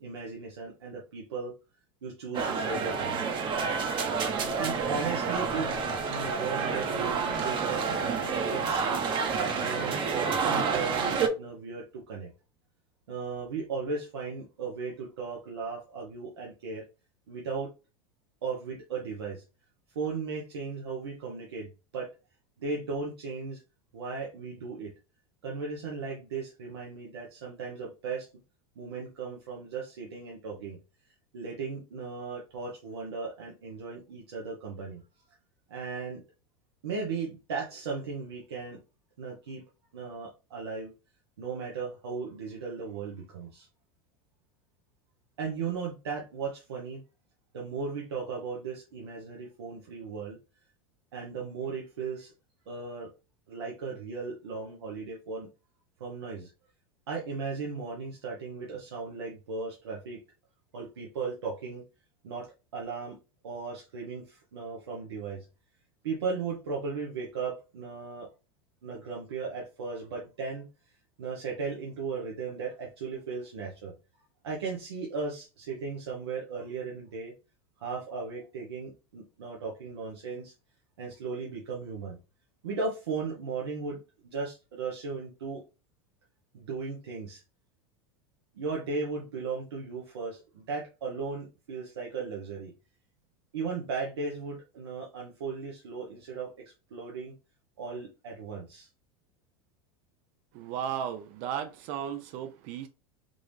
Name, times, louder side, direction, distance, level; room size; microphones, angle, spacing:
voice 1, 0.0-1.5 2.0-3.3 4.6-5.7 6.1-8.8 9.3-12.3 13.1-16.8 17.3-17.7 18.4-19.4 19.9-22.1 22.6-23.6 23.9-24.9 25.4-28.3 28.8-30.8 31.3-35.0 35.7-36.2 36.8-38.8 39.2-39.6 39.9-40.9 41.4-43.7 45.4-47.0 47.5-50.4 51.1-52.3 52.7-53.1 53.5-55.5 56.0-56.5 57.1-60.2 60.7-61.8 62.2-62.5 62.7-63.2 63.4-65.5 66.0-68.3 68.8-70.7 71.2-73.9 74.4-77.3 77.8-80.5 81.0-82.2 82.6-85.6 86.5-87.4 88.5-92.7 93.5-97.3 97.8-98.9, right 4 dB, 85° right, 0.9 m, -36 dB
Crowd Ambience, 2.3-11.3, right 5 dB, 40° right, 0.9 m, -29 dB
voice 2, 100.5-102.9, right 9 dB, 60° right, 0.5 m, -35 dB
3.8 x 2.5 x 3.1 m
hypercardioid pair, 95°, 13 cm